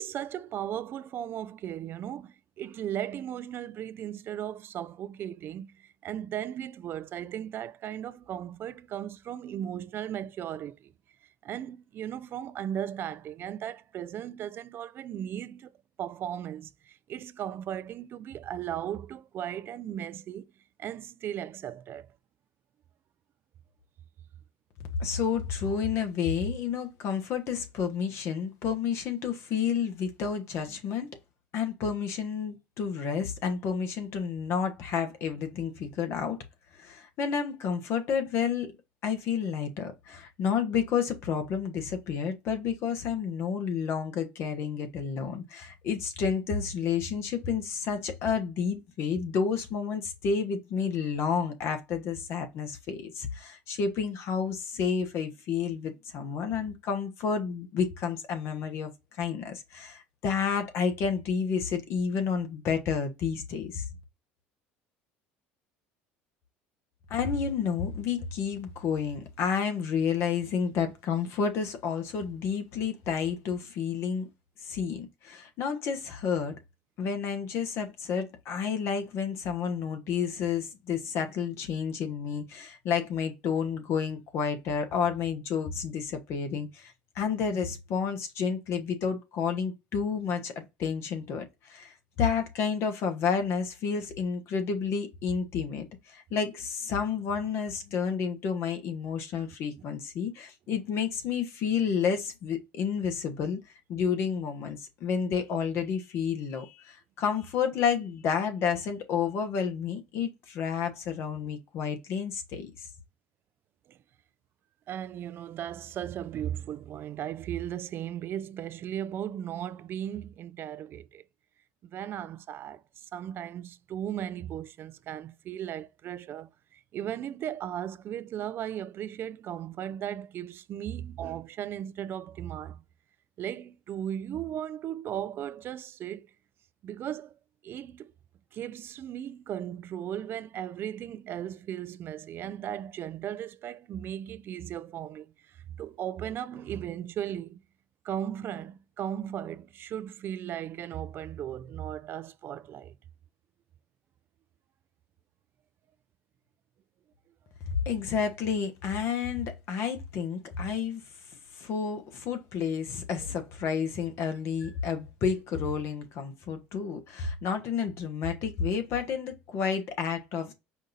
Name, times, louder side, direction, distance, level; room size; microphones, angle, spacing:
voice 1, 0.0-10.9 11.2-15.7 16.0-20.5 20.8-22.1 113.9-114.0 114.9-121.2 121.8-132.8 133.4-136.3 136.8-137.3 137.6-138.1 138.5-147.6 148.0-153.0, right 10 dB, 50° right, 0.4 m, -37 dB
voice 2, 24.9-31.1 31.5-36.4 36.7-38.7 39.0-58.9 59.2-63.8 67.1-74.3 74.6-76.5 77.0-103.6 103.9-112.7 157.6-161.0 161.6-170.5, left 6 dB, 60° left, 1.1 m, -30 dB
5.1 x 2.6 x 4.0 m
supercardioid pair, 95°, 5 cm